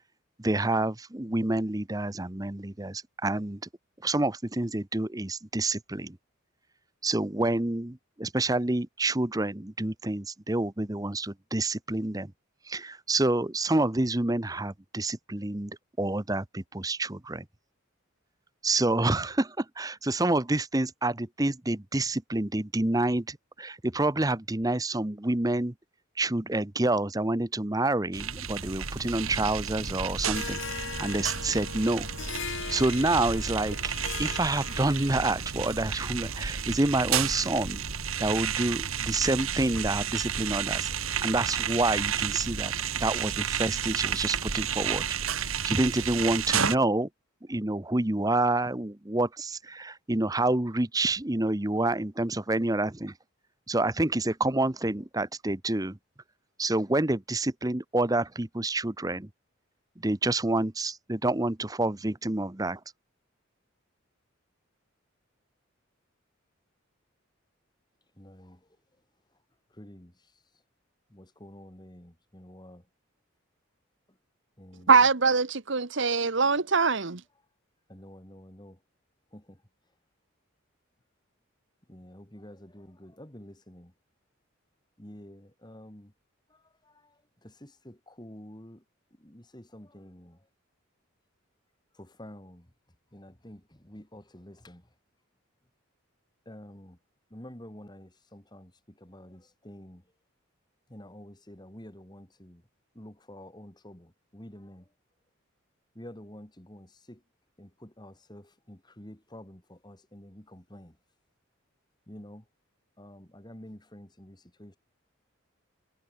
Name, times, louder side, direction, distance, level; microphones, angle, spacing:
voice 1, 0.4-3.6 4.0-6.2 7.0-12.3 12.7-17.4 18.6-25.7 26.2-32.1 32.7-37.8 38.2-40.9 41.2-42.7 43.0-45.1 45.6-47.1 47.5-53.1 53.7-56.0 56.6-59.3 60.0-62.8, right 2 dB, 15° right, 0.9 m, -28 dB
sound 1, 28.1-46.8, right 7 dB, 80° right, 2.9 m, -31 dB
Harp, 30.3-35.4, left 5 dB, 60° left, 2.6 m, -40 dB
voice 2, 68.2-68.7 69.7-70.4 71.1-72.9 74.1-74.2 74.6-75.1 77.9-78.8 79.3-79.6 81.9-83.9 85.0-86.1 86.5-88.8 89.1-90.5 91.9-92.7 93.1-94.9 96.4-97.0 97.3-100.0 100.9-102.6 102.9-104.9 105.9-107.2 107.6-111.0 112.1-112.5 113.0-114.8, equal, 20° left, 2.8 m, -49 dB
voice 3, 74.9-77.2, right 4 dB, 60° right, 1.2 m, -22 dB
head